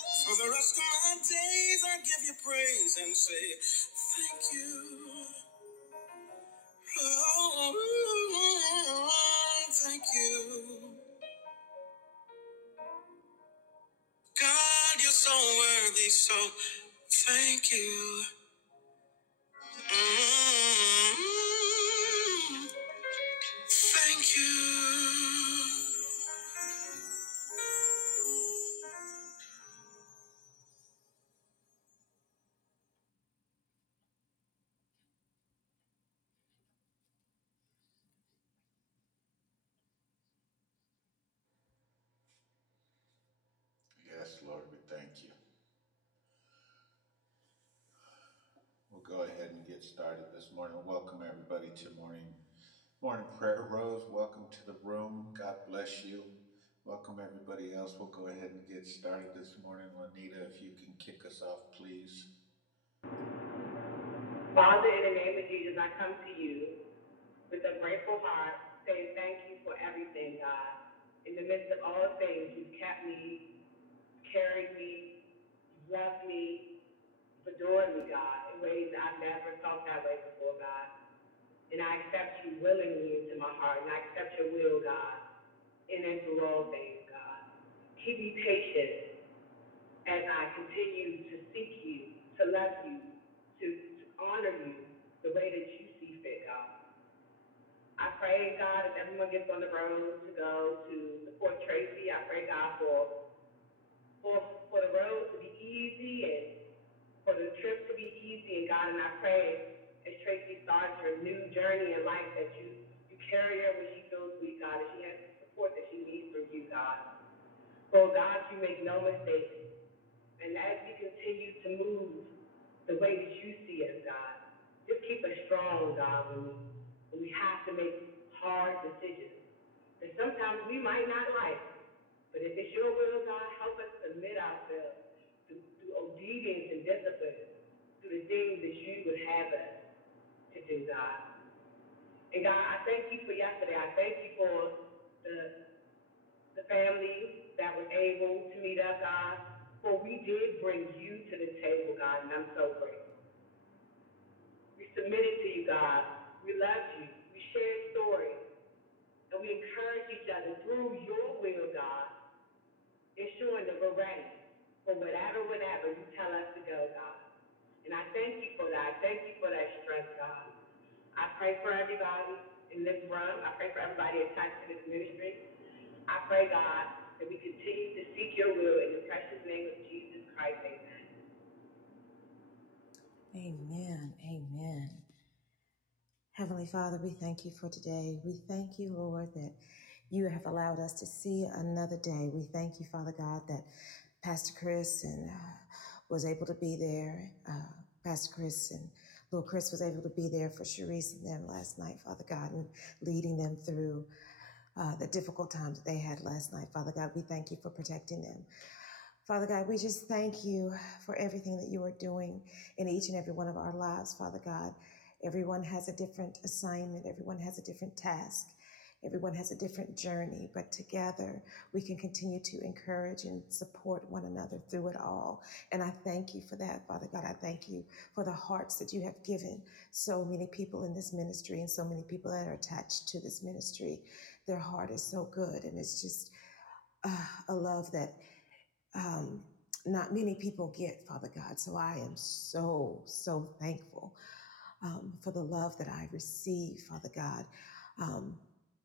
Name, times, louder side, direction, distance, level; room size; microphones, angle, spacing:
voice 1, 0.0-13.9 14.4-18.3 19.5-30.0 183.3-185.0 186.3-238.2 238.9-239.4 239.8-248.4, left 8 dB, 45° left, 0.5 m, -35 dB
voice 2, 44.0-45.3 46.5-46.8 47.9-48.4 48.9-56.3 56.8-62.2, right 2 dB, 80° right, 2.6 m, -44 dB
voice 3, 63.0-68.6 68.8-70.7 71.2-73.4 73.8-73.9 74.2-75.1 75.7-76.6 77.5-80.9 81.7-85.2 85.9-93.1 93.6-94.9 95.2-96.7 98.0-103.1 104.2-106.5 107.2-109.5 110.0-112.7 113.2-115.2 115.6-119.5 120.4-124.4 124.9-127.9 128.3-129.4 130.0-131.6 132.3-135.0 135.5-137.4 138.0-140.2 140.5-144.7 145.2-145.5 146.7-147.3 147.6-153.2 154.6-158.4 159.3-162.1 163.2-164.3 164.9-167.2 167.8-170.5 171.1-172.4 172.7-182.6 183.6-183.7, left 2 dB, 60° left, 2.8 m, -35 dB
26.0 x 11.5 x 4.3 m
head